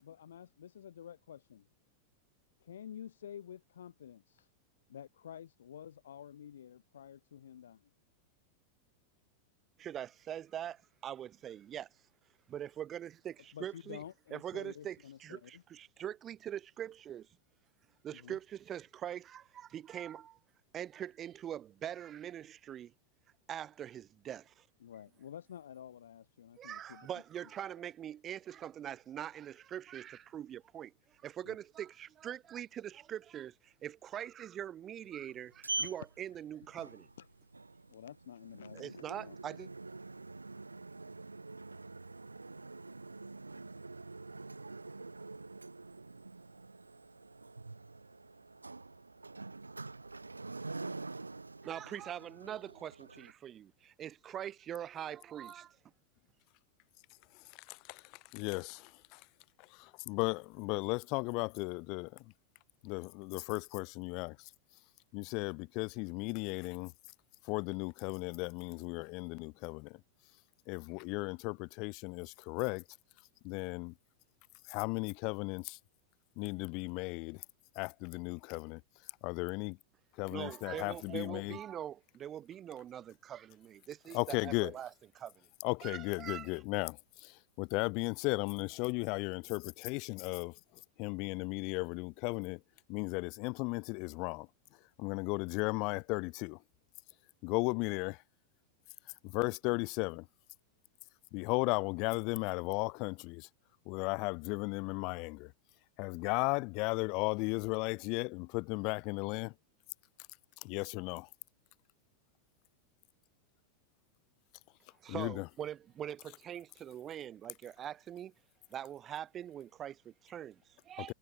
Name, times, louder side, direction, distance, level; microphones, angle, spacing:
voice 1, 0.0-1.7 2.6-4.5 4.9-7.9 13.5-15.6 18.1-18.4 24.8-27.1 31.4-31.6 35.8-36.0 37.2-37.3 37.9-39.4, left 9 dB, 65° left, 1.3 m, -50 dB
voice 2, 9.8-11.9 12.5-14.0 14.3-17.3 18.0-20.4 20.7-22.9 23.5-24.7 26.6-37.1 38.7-39.7 51.6-55.8 80.3-85.5 85.8-86.6 115.0-118.3 118.7-121.1, right 10 dB, 30° right, 1.0 m, -43 dB
Sliding door, 35.0-53.3, right 3 dB, 80° right, 3.0 m, -46 dB
voice 3, 58.3-58.8 60.1-62.1 62.8-64.3 65.1-66.9 67.5-69.9 70.7-72.8 73.4-73.9 74.7-75.8 76.4-77.4 77.8-78.8 79.2-79.8 80.2-81.6 84.1-84.7 85.6-87.0 87.6-90.5 91.0-92.6 92.9-94.5 95.0-96.6 97.4-98.2 99.3-100.2 101.3-103.5 103.9-105.5 106.0-109.5 110.6-111.3 115.1-115.4, left 29 dB, 45° left, 0.3 m, -35 dB
figure-of-eight pair, 90°, 0 cm